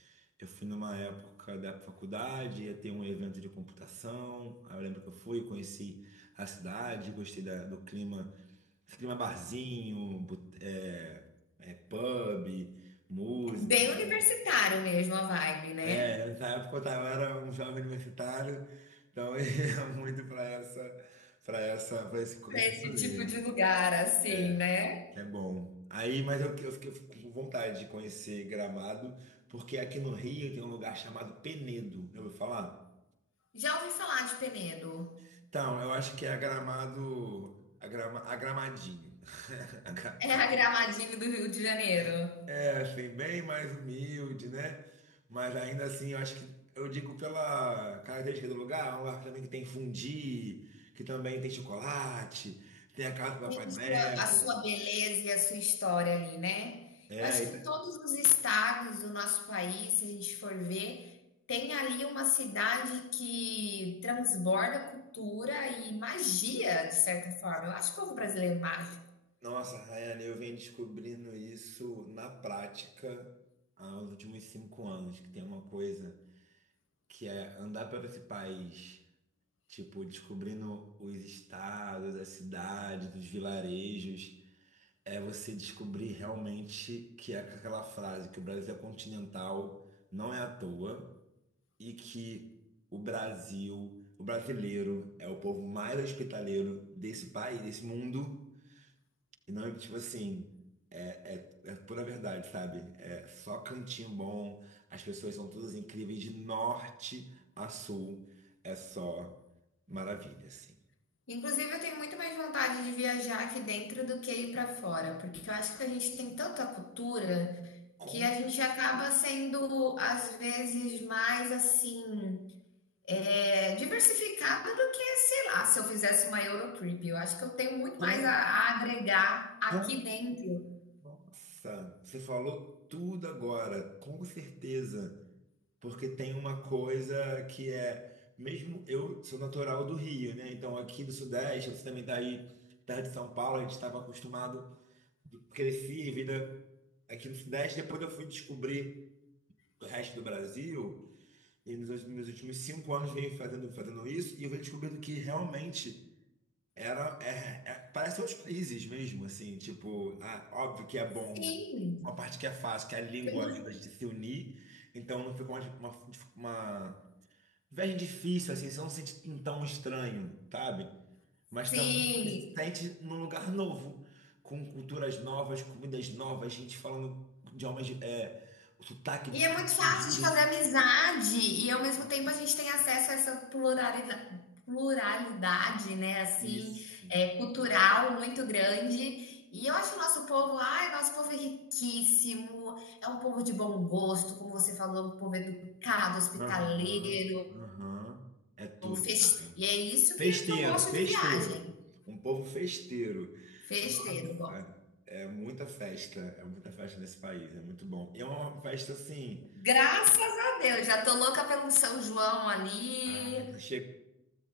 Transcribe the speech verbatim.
Eu fui numa época da faculdade, ia ter um evento de computação. Aí eu lembro que eu fui, conheci a cidade, gostei da- do clima, esse clima barzinho, bu- é, é, pub, Bem música. universitário mesmo a vibe, né? É, nessa época eu tava, era um jovem universitário, então eu ia muito para essa, para essa, para esse, Pra esse esse tipo rolê. de lugar, assim, né? É bom. Aí, mas eu, eu fiquei eu fico com vontade de conhecer Gramado, porque aqui no Rio tem um lugar chamado Penedo. Já ouviu falar? Já ouvi falar de Penedo. Então, eu acho que é a Gramado, a, grama, a Gramadinho. A gra- É a Gramadinho do Rio de Janeiro. É, assim, bem mais humilde, né? Mas ainda assim, eu acho que eu digo pela característica do lugar, é um lugar também que tem fundi, que também tem chocolate, tem a casa do Tem Papai a sua, a Noel. sua beleza e a sua história ali, né? Eu acho que em É, todos os estados do nosso país, se a gente for ver, tem ali uma cidade que transborda cultura e magia, de certa forma. Eu acho que o povo brasileiro é mágico. nossa, Rayane, eu venho descobrindo isso na prática há os últimos cinco anos, que tem uma coisa que é andar pelo esse país, tipo, descobrindo os estados, as cidades, os vilarejos, é você descobrir realmente que é aquela frase que o Brasil é continental, não é à toa, e que o Brasil, o brasileiro é o povo mais hospitaleiro desse país, desse mundo. E não, tipo assim, é, é, é pura verdade, sabe? É só cantinho bom, as pessoas são todas incríveis de norte a sul, é só maravilha, assim. Inclusive, eu tenho muito mais vontade de viajar aqui dentro do que ir para fora, porque eu acho que a gente tem tanta cultura que a Com- gente acaba sendo, às vezes, mais assim, é, diversificado do que, sei lá, se eu fizesse uma Eurotrip. Eu acho que eu tenho muito mais a, com- a agregar aqui com- dentro. Nossa, você falou tudo agora, com certeza. Porque tem uma coisa que é, mesmo eu sou natural do Rio, né? Então aqui do Sudeste, você também tá aí perto de São Paulo, a gente estava acostumado, cresci, vida aqui no Sudeste, depois eu fui descobrir o resto do Brasil, e nos meus últimos cinco anos venho fazendo, fazendo isso, e eu venho descobrindo que realmente era, é, é- parece outros países mesmo, assim, tipo, ah, óbvio que é bom, uma Sim, parte que é fácil, que é a língua ajuda a gente a se unir, então não fica uma, uma, uma viagem difícil, assim, você não se sente tão estranho, sabe? Mas também você se sim. sente num lugar novo, com culturas novas, comidas novas, gente falando idiomas, é, o sotaque E é muito diferente, fácil de fazer gírias. amizade, e ao mesmo tempo a gente tem acesso a essa pluralidade, pluralidade, né, assim, Isso. é, cultural muito grande. E eu acho o nosso povo, ai, nosso povo é riquíssimo, é um povo de bom gosto, como você falou, um povo educado, Aham, hospitaleiro, aham. É tudo, fech... cara. e é isso que, que eu Festeiro, gosto de viagem, festeiro. Um povo festeiro. festeiro, bom. Nossa, é muita festa. É muita festa nesse país. É muito bom. E é uma festa assim. Graças a Deus, já tô louca pelo São João Ah, ali. chega.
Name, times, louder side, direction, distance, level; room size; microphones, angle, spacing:
voice 1, 0.0-8.3 8.9-11.2 11.6-13.7 15.8-23.3 24.3-24.7 25.2-32.8 35.2-37.5 37.8-40.4 41.9-42.1 42.5-54.4 57.1-57.6 69.4-73.3 73.8-76.2 77.1-79.0 79.7-84.3 84.7-89.8 90.1-91.1 91.8-92.5 92.9-98.4 98.7-98.9 99.5-100.5 100.9-108.2 108.6-109.3 109.9-110.8 118.0-118.3 118.9-119.0 128.0-128.4 129.7-130.0 131.0-135.2 135.8-142.4 142.9-144.7 145.3-146.5 147.1-148.9 149.8-151.0 151.4-156.0 156.8-161.5 162.0-167.0 167.7-170.9 171.5-177.2 177.4-180.4 186.4-187.1 196.4-197.2 197.5-198.2 198.6-199.5 200.2-201.6 202.1-204.7 205.1-209.4 213.0-213.8, right 2 dB, 35° right, 1.5 m, -39 dB
voice 2, 13.6-16.1 22.5-25.0 33.5-35.3 40.2-42.4 53.5-56.9 57.2-61.1 61.5-69.0 111.3-117.8 118.1-122.4 123.1-130.7 161.4-162.1 163.2-163.6 171.7-172.5 179.3-197.5 198.8-201.6 203.7-204.5 209.6-213.8, left 5 dB, 80° left, 1.5 m, -31 dB
27.5 x 13.0 x 4.0 m
head